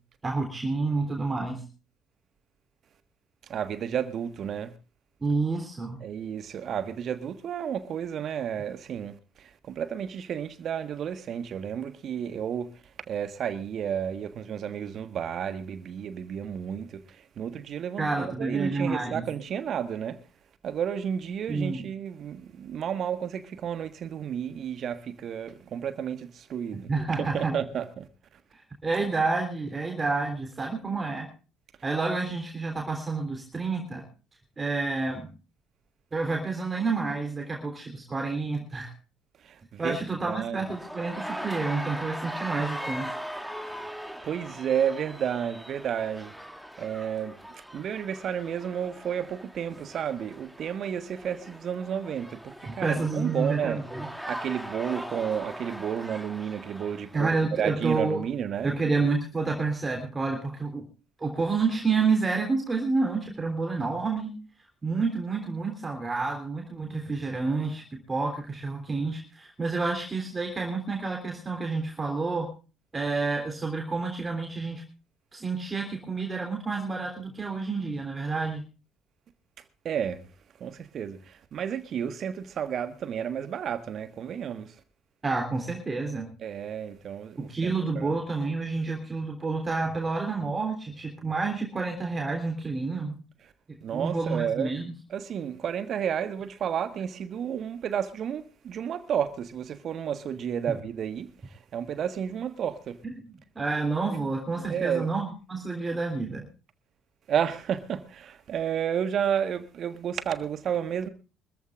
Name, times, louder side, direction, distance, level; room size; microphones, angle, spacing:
voice 1, 0.2-1.6 5.2-6.0 18.0-19.2 21.5-21.9 26.9-27.6 28.8-31.3 31.8-34.1 34.6-35.3 36.1-38.9 39.8-43.1 52.7-54.1 57.1-58.2 58.6-60.8 61.2-64.4 64.8-72.5 72.9-74.8 75.3-78.6 85.2-86.3 87.4-93.1 93.9-94.9 100.7-100.8 103.0-106.5, right 3 dB, 25° right, 3.4 m, -29 dB
voice 2, 3.5-4.7 6.0-12.8 13.1-20.2 20.6-26.9 27.2-28.1 39.4-40.0 40.3-40.6 43.7-43.8 44.2-46.3 46.8-47.4 47.7-53.8 54.3-58.7 79.8-80.2 80.6-84.8 86.4-88.2 93.8-94.7 95.1-103.0 104.1-104.2 104.7-105.1 107.3-111.1, right 8 dB, 50° right, 1.5 m, -32 dB
sound 1, 40.5-57.1, equal, ahead, 2.5 m, -40 dB
24.5 x 14.5 x 2.5 m
figure-of-eight pair, 50°, 0 cm